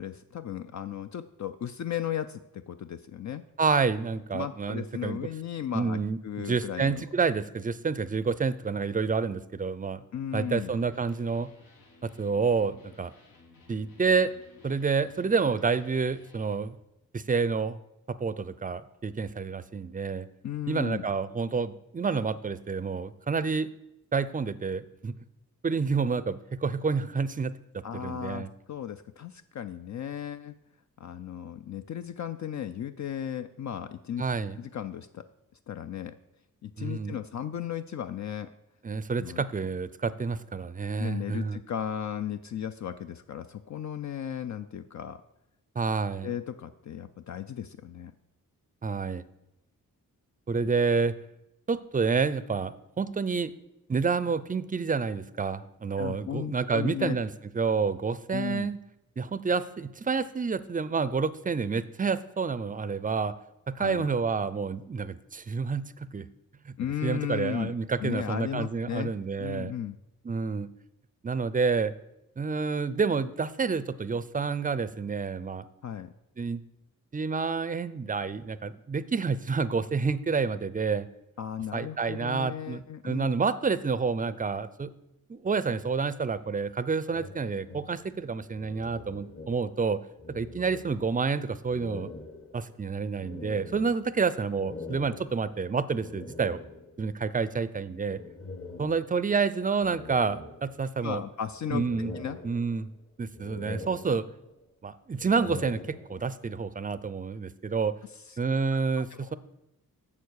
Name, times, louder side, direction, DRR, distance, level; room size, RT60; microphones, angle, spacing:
voice 1, 0.0-3.4 4.3-7.1 10.1-10.7 20.4-21.1 27.8-30.5 31.0-34.3 34.6-35.3 35.7-36.2 36.6-38.5 39.2-39.4 41.0-45.2 46.2-48.1 56.0-57.2 58.3-58.7 63.8-64.1 66.8-67.7 68.0-69.1 69.4-70.0 75.8-76.1 81.4-83.3 101.0-101.8 102.2-102.4 108.1-108.4 108.7-109.3, left 9 dB, 55° left, 9 dB, 0.5 m, -35 dB
voice 2, 3.6-5.3 5.7-10.0 10.3-11.5 12.0-13.1 13.7-14.3 14.6-16.8 17.1-17.8 18.1-20.3 20.7-23.7 24.1-25.1 25.6-28.5 34.2-34.6 36.8-37.2 38.8-41.6 45.8-46.3 48.8-49.2 50.5-51.1 51.7-53.5 53.9-58.8 59.2-63.3 63.7-66.3 66.6-66.7 67.0-69.7 70.2-70.7 71.2-71.9 72.4-75.6 76.4-76.6 77.1-81.1 81.7-84.9 85.3-90.0 90.3-92.1 92.5-96.6 97.0-98.2 98.8-101.2 101.7-102.1 102.4-102.9 103.2-104.3 104.8-107.9 108.4-109.3, right 5 dB, 25° right, 15 dB, 0.5 m, -29 dB
Electric guitar, 10.3-16.7, left 3 dB, 80° left, 1.6 m, -56 dB
sound 1, 87.1-89.9 90.2-91.3 91.7-97.1 98.1-99.4 99.8-101.1 101.5-103.0 103.3-104.6 105.1-106.4, left 3 dB, 40° left, 1.2 m, -44 dB
7.1 x 7.1 x 6.4 m, 0.89 s
cardioid pair, 80°, 35 cm